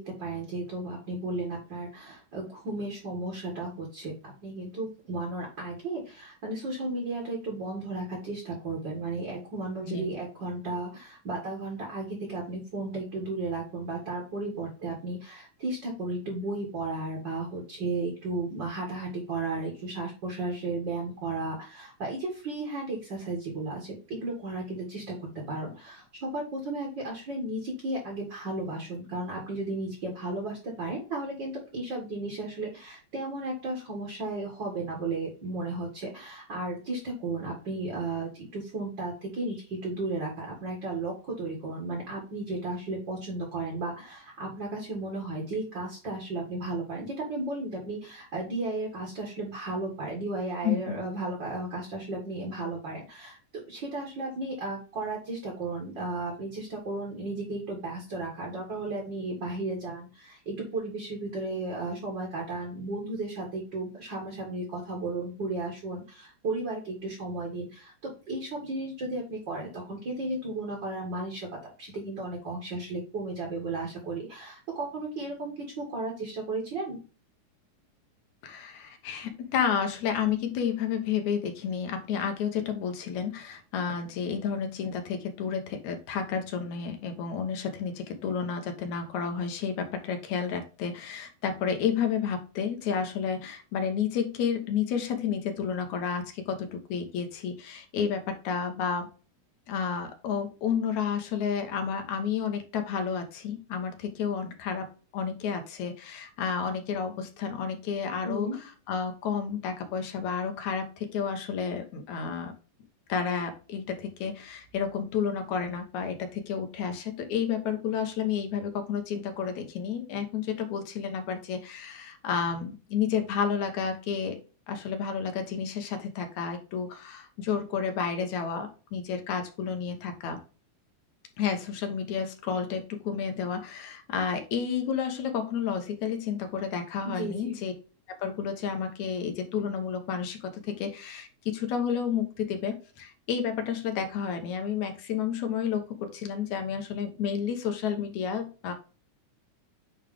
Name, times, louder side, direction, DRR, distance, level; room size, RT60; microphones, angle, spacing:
voice 1, 0.0-53.4 53.7-77.0 108.2-108.6 137.2-137.6, right 2 dB, 40° right, -1 dB, 2.2 m, -34 dB
voice 2, 50.6-51.0 78.4-99.1 99.7-104.9 105.1-108.5 108.9-112.5 113.1-124.4 124.7-130.4 131.4-137.7 138.1-148.7, left 7 dB, 70° left, 6 dB, 2.4 m, -31 dB
8.8 x 3.6 x 3.3 m, 0.35 s
omnidirectional pair, 3.5 m